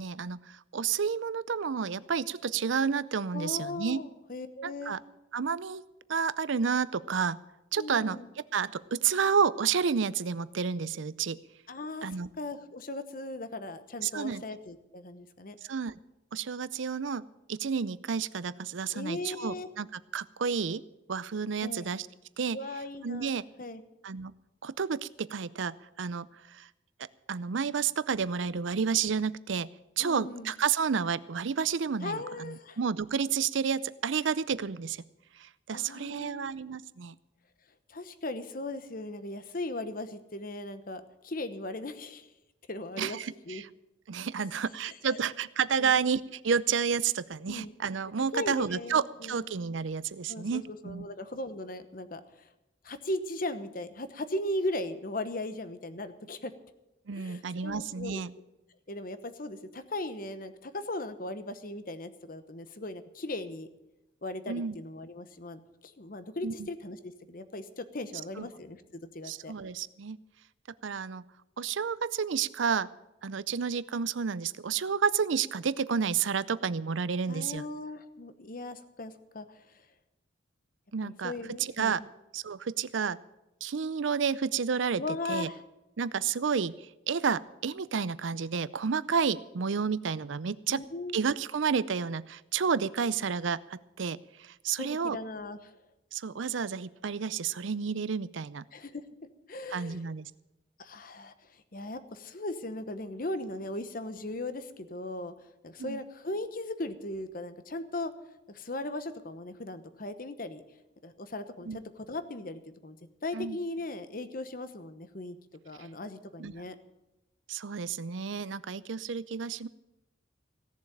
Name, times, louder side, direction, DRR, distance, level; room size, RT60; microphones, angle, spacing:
voice 1, 0.0-4.0 4.6-5.0 5.3-5.8 6.1-7.4 7.7-8.2 8.5-11.4 12.0-12.3 14.0-14.4 15.7-15.9 16.3-17.2 17.5-19.9 20.1-20.8 21.1-22.1 22.4-22.6 23.0-23.4 24.0-24.3 24.6-26.7 27.3-29.7 30.0-35.0 35.4-37.1 43.0-43.7 44.1-51.1 57.1-58.3 64.5-64.7 66.4-66.7 68.4-68.5 69.2-70.2 70.8-71.2 71.6-72.9 73.2-77.6 80.9-81.3 81.6-82.0 82.3-83.2 83.6-85.0 85.3-85.5 86.0-86.7 87.1-90.8 91.1-95.2 96.1-98.6 99.7-100.3 105.8-106.0 111.7-111.8 113.3-113.6 116.4-116.5 117.5-119.7, right 6 dB, 80° right, 18 dB, 0.5 m, -30 dB
voice 2, 3.3-5.0 7.8-8.3 11.7-15.6 18.9-19.7 21.6-21.9 22.5-23.3 23.6-23.8 30.0-30.5 32.0-32.8 35.7-36.5 37.9-42.3 42.7-43.2 43.4-43.6 45.1-45.2 45.8-45.9 47.5-47.7 48.3-49.5 50.3-52.5 52.8-56.5 57.1-58.2 58.9-63.7 64.2-69.5 77.2-79.6 81.0-82.1 85.0-85.6 90.7-91.2 94.8-95.7 98.7-99.0 99.5-100.0 100.8-105.3 105.6-108.1 108.5-110.6 111.0-113.0 113.2-115.4 115.6-116.8, left 2 dB, 45° left, 11 dB, 1.0 m, -38 dB
17.0 x 7.3 x 9.2 m, 0.96 s
head